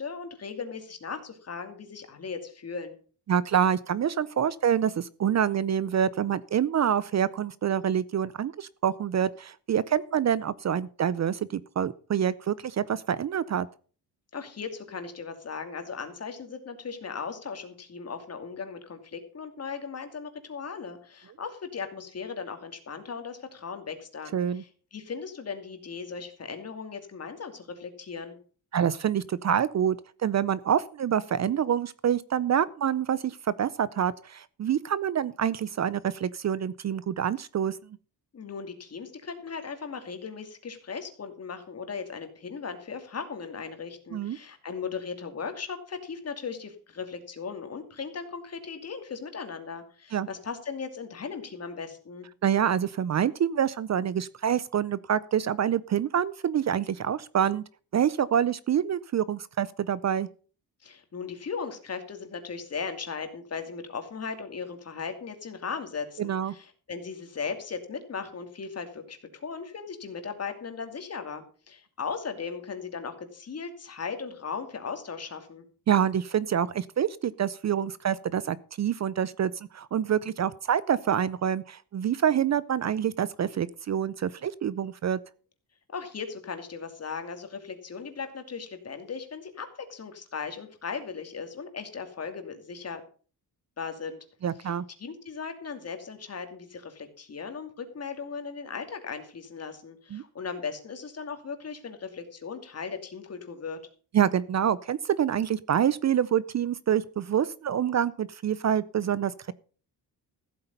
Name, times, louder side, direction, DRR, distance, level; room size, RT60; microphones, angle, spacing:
voice 1, 0.0-3.0 14.3-28.4 38.3-52.3 60.8-75.6 85.9-93.0 93.8-94.2 94.6-103.8, left 5 dB, 40° left, 7 dB, 2.7 m, -37 dB
voice 2, 3.3-13.7 24.3-24.6 28.7-30.0 30.2-37.8 44.1-44.4 50.1-50.3 52.4-57.6 57.9-60.3 66.2-66.5 75.9-85.2 94.4-94.8 100.1-100.2 104.1-109.5, right 9 dB, 45° right, 19 dB, 0.6 m, -26 dB
15.0 x 8.5 x 5.3 m, 0.40 s
cardioid pair, 140°, 39 cm